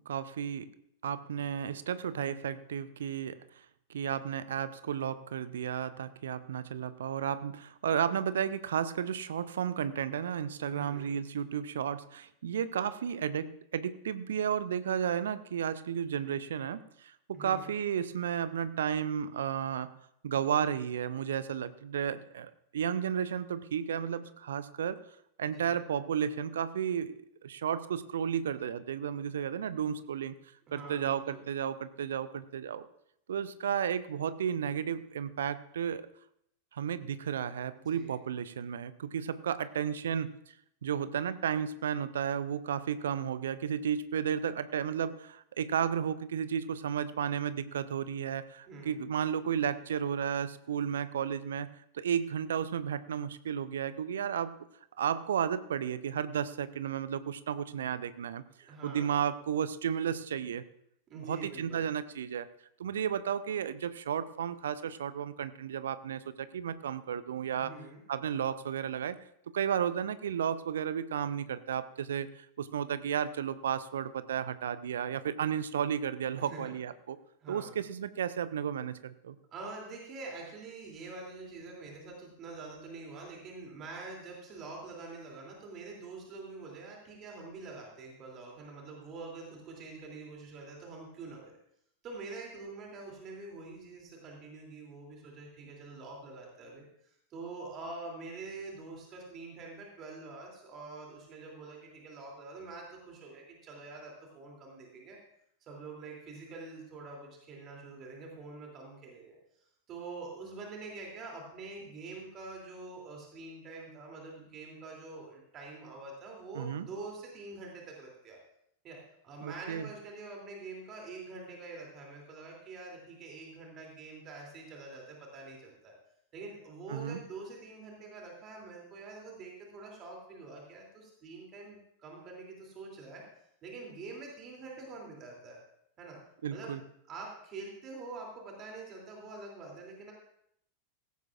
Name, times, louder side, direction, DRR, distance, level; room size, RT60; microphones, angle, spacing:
voice 1, 0.1-0.7 1.0-3.4 3.9-19.9 20.2-25.0 25.4-27.1 27.4-30.3 30.7-32.9 33.3-36.1 36.7-40.3 40.8-51.7 51.9-54.6 55.0-58.4 58.8-60.6 61.2-62.5 62.8-67.8 68.1-69.2 69.5-77.2 77.5-79.4 116.5-116.9 119.4-119.9 126.9-127.2 136.4-136.8, right 8 dB, 65° right, 15 dB, 0.5 m, -33 dB
voice 2, 10.6-11.2 17.3-17.8 25.4-25.8 30.7-31.4 37.7-38.3 48.7-49.0 58.7-59.2 61.1-61.9 67.6-68.0 76.4-76.8 77.4-77.8 79.5-91.4 92.0-105.2 105.6-109.4 109.9-118.4 118.8-125.9 126.3-133.2 133.6-135.6 136.0-136.2 136.5-136.7 137.1-140.1, right 3 dB, 30° right, -1 dB, 2.9 m, -45 dB
16.5 x 15.0 x 2.5 m, 0.73 s
figure-of-eight pair, 90°, 0 cm